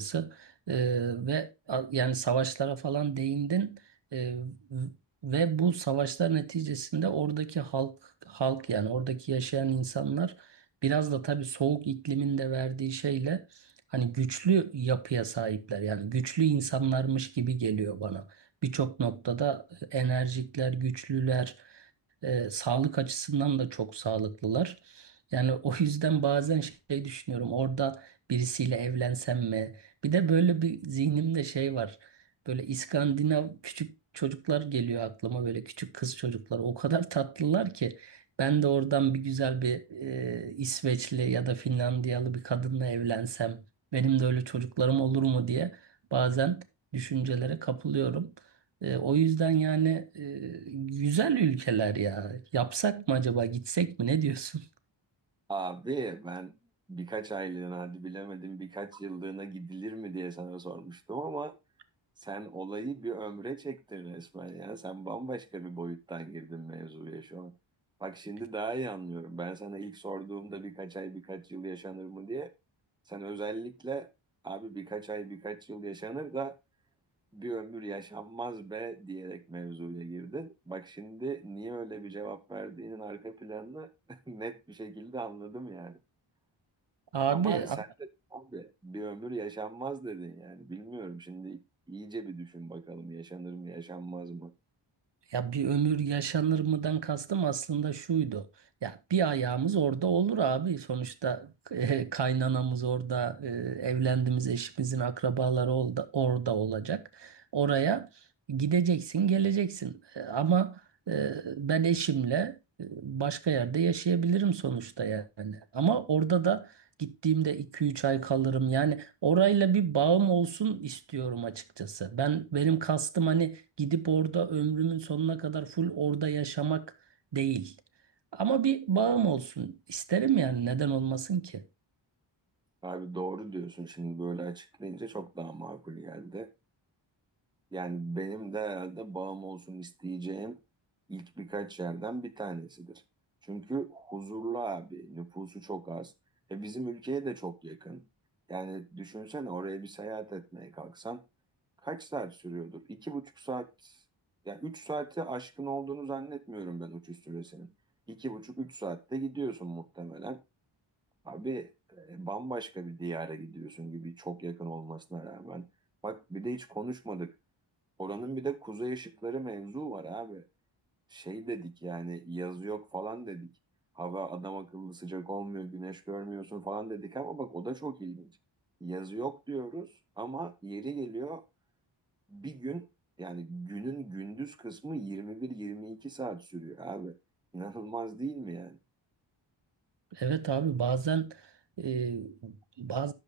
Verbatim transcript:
Eee, ve a yani savaşlara falan değindin, eee, v ve bu savaşlar neticesinde oradaki halk halk yani oradaki yaşayan insanlar biraz da tabii soğuk iklimin de verdiği şeyle hani güçlü yapıya sahipler. Yani güçlü insanlarmış gibi geliyor bana. Birçok noktada enerjikler, güçlüler, eee, sağlık açısından da çok sağlıklılar. Yani o yüzden bazen şey düşünüyorum, orada birisiyle evlensem mi? Bir de böyle bir zihnimde şey var. Böyle İskandinav küçük çocuklar geliyor aklıma, böyle küçük kız çocuklar. O kadar tatlılar ki ben de oradan bir güzel bir e, İsveçli ya da Finlandiyalı bir kadınla evlensem, benim de öyle çocuklarım olur mu diye bazen düşüncelere kapılıyorum. E, o yüzden yani e, güzel ülkeler ya. Yapsak mı acaba, gitsek mi? Ne diyorsun? Abi ben birkaç aylığına, hadi bilemedim birkaç yıllığına gidilir mi diye sana sormuştum ama sen olayı bir ömre çektin resmen ya. Sen bambaşka bir boyuttan girdin mevzuya şu an. Bak şimdi daha iyi anlıyorum. Ben sana ilk sorduğumda birkaç ay birkaç yıl yaşanır mı diye. Sen özellikle abi birkaç ay birkaç yıl yaşanır da bir ömür yaşanmaz be diyerek mevzuya girdin. Bak şimdi niye öyle bir cevap verdiğinin arka planını net bir şekilde anladım yani. Abi Ama sen de abi bir ömür yaşanmaz dedin yani. Bilmiyorum şimdi iyice bir düşün bakalım yaşanır mı yaşanmaz mı? ya bir ömür yaşanır mıdan kastım aslında şuydu. Ya bir ayağımız orada olur abi. Sonuçta e, kaynanamız orada, e, evlendiğimiz eşimizin akrabaları orada, orada olacak. Oraya gideceksin, geleceksin. E, ama e, ben eşimle e, başka yerde yaşayabilirim sonuçta yani. Ama orada da gittiğimde iki üç ay kalırım. Yani orayla bir bağım olsun istiyorum açıkçası. Ben benim kastım hani gidip orada ömrümün sonuna kadar full orada yaşamak değil. Ama bir bağım olsun isterim yani, neden olmasın ki? Abi doğru diyorsun şimdi böyle açıklayınca çok daha makul geldi. Yani benim de herhalde bağım olsun isteyeceğim ilk birkaç yerden bir tanesidir. Çünkü huzurlu abi, nüfusu çok az. E bizim ülkeye de çok yakın. Yani düşünsene oraya bir seyahat etmeye kalksan kaç saat sürüyordur? İki buçuk saat, ya üç saati aşkın olduğunu zannetmiyorum ben uçuş süresinin. İki buçuk, üç saatte gidiyorsun muhtemelen. Abi e, bambaşka bir diyara gidiyorsun gibi çok yakın olmasına rağmen. Bak bir de hiç konuşmadık. Oranın bir de kuzey ışıkları mevzu var abi. Şey dedik yani yazı yok falan dedik. Hava adam akıllı sıcak olmuyor, güneş görmüyorsun falan dedik ama bak o da çok ilginç. Yazı yok diyoruz ama yeri geliyor bir gün yani günün gündüz kısmı yirmi bir yirmi iki saat sürüyor abi. İnanılmaz değil mi yani? Evet abi, bazen e, bazen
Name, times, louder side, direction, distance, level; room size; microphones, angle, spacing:
voice 1, 0.0-3.8 4.1-4.9 5.2-8.0 8.3-10.5 10.8-13.4 13.9-18.3 18.6-21.8 22.2-32.0 32.5-33.9 34.1-43.6 43.9-45.8 46.1-46.6 46.9-48.3 48.8-54.6 87.1-87.8 95.3-98.5 98.8-108.1 108.5-110.8 111.1-116.7 117.0-126.9 127.3-127.7 128.3-131.6 190.1-191.3 191.8-193.1, right 7 dB, 60° right, 0.9 m, -29 dB
voice 2, 55.5-56.6 56.9-61.6 62.2-67.6 68.0-72.5 73.1-74.1 74.4-76.6 77.3-86.0 87.3-94.5 132.8-136.5 137.7-140.6 141.1-143.0 143.4-146.1 146.5-148.1 148.5-151.2 151.8-154.0 154.4-157.7 158.1-160.4 161.2-165.7 166.0-167.3 168.0-170.5 171.1-173.5 173.9-178.3 178.8-181.4 182.3-182.9 183.2-187.2 187.5-188.8, right 3 dB, 10° right, 0.8 m, -39 dB
11.0 x 6.9 x 3.3 m
wide cardioid pair, 110°, 48 cm